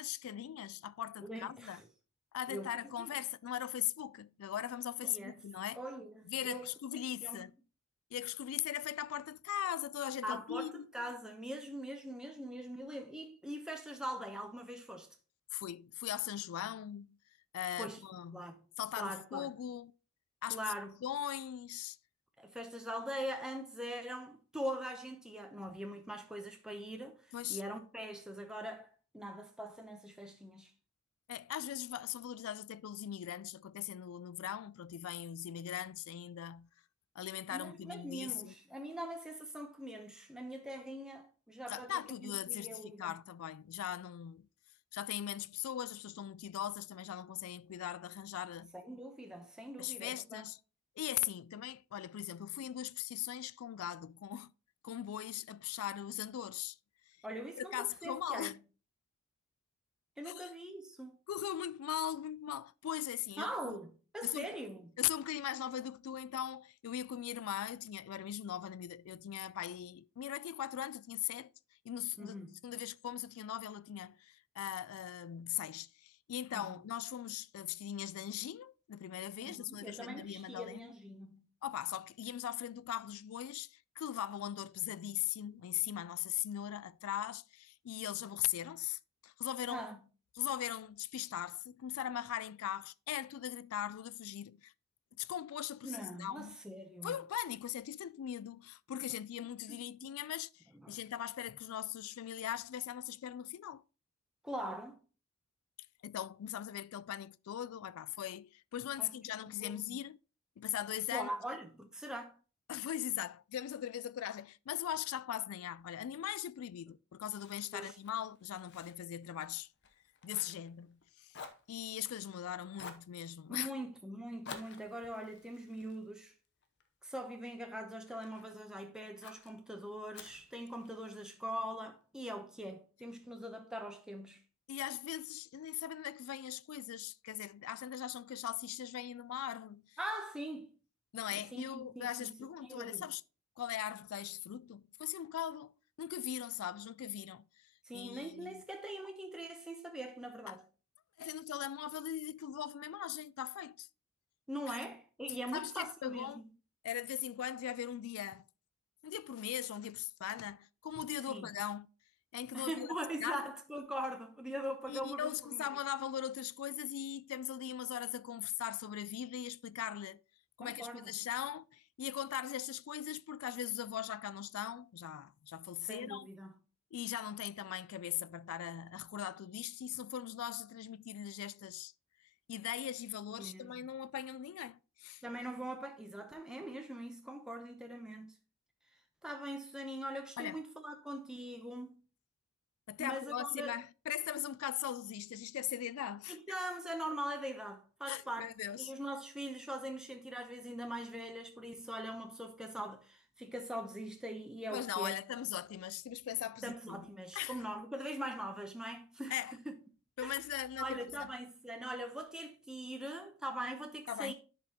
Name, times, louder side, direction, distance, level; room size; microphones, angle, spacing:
voice 1, 0.0-1.8 2.3-5.8 6.2-7.5 8.1-10.9 15.5-17.2 17.5-18.4 18.8-19.9 20.4-20.6 21.0-22.0 27.3-27.6 31.3-36.7 37.2-38.5 41.7-44.5 44.9-48.7 49.8-50.6 51.0-54.5 54.8-56.8 57.6-58.6 60.3-60.5 61.3-63.8 64.2-64.5 65.0-71.5 71.9-72.4 72.6-80.9 81.6-89.8 90.4-94.7 95.2-96.6 97.0-103.8 106.0-110.2 110.6-111.3 112.7-119.7 120.2-121.3 121.7-123.7 134.7-140.0 141.1-143.2 143.6-145.7 146.0-147.4 147.9-148.6 150.5-150.6 151.2-153.9 154.7-154.8 155.5-156.4 156.8-158.5 159.0-161.9 162.3-162.9 163.2-163.5 164.9-170.2 170.6-176.3 176.9-181.9 182.5-185.2 190.4-190.6 192.9-196.4 198.1-198.9 204.7-207.1 207.4-207.6 209.3-209.5 210.2-211.3 214.1-214.3, left 11 dB, 70° left, 0.3 m, -40 dB
voice 2, 1.2-1.8 2.5-3.1 5.0-5.3 5.7-7.4 10.2-15.1 17.8-18.0 18.3-18.6 19.0-19.5 20.5-21.0 22.4-30.7 37.5-43.2 48.7-50.5 57.2-58.5 60.2-61.2 63.4-65.0 72.2-72.5 76.5-76.7 79.4-81.5 89.7-90.0 95.8-97.2 99.7-100.1 100.7-101.0 104.4-105.0 109.0-109.1 109.6-110.0 111.1-112.4 117.7-118.0 123.5-126.3 127.0-134.4 140.0-140.7 141.3-142.3 142.6-143.1 147.8-150.6 154.5-156.5 161.3-161.5 162.5-165.7 170.6-171.1 175.8-176.5 183.4-183.7 185.2-188.3 189.2-191.9 193.0-193.8 196.3-198.5 198.8-205.2 206.6-209.8 210.2-214.3, equal, 5° right, 0.7 m, -43 dB
Fire, 117.3-121.0 121.3-122.4 122.8-123.1 124.4-126.9 127.4-128.5 129.2-129.5 130.1-131.2, left 5 dB, 50° left, 0.8 m, -52 dB
10.5 x 5.0 x 2.9 m
head